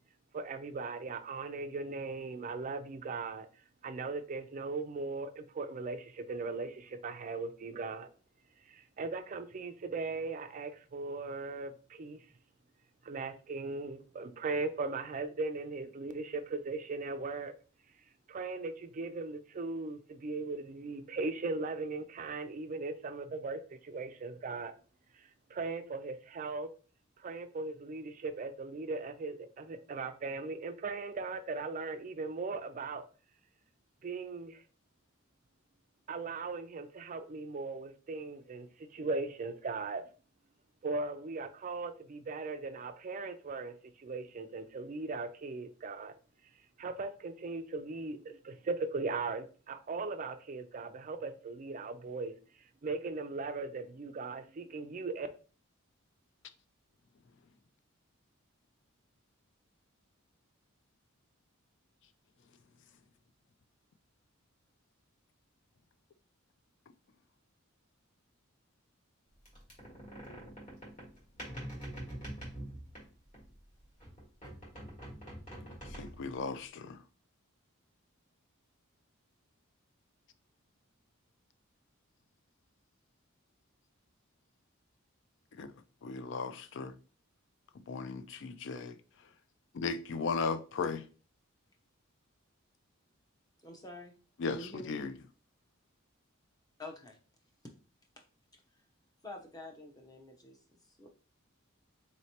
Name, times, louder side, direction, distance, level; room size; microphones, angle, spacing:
voice 1, 0.3-3.5 3.8-8.1 8.7-12.2 13.0-17.5 18.3-24.7 25.1-26.7 27.2-33.0 34.0-34.6 36.1-40.0 40.8-46.1 46.8-52.3 52.8-55.3, right 3 dB, 40° right, 0.4 m, -38 dB
sound 1, 69.5-73.6 74.0-76.4, right 1 dB, 35° left, 1.7 m, -45 dB
voice 2, 75.9-77.0 85.6-85.7 86.0-86.9 87.9-89.0 89.7-91.1 94.4-95.1, left 4 dB, 60° left, 0.4 m, -36 dB
voice 3, 93.6-94.1 94.4-95.0 96.8-97.2 98.2-98.3 98.5-98.6 99.2-101.1, left 1 dB, 20° left, 0.7 m, -47 dB
4.1 x 3.1 x 2.8 m
head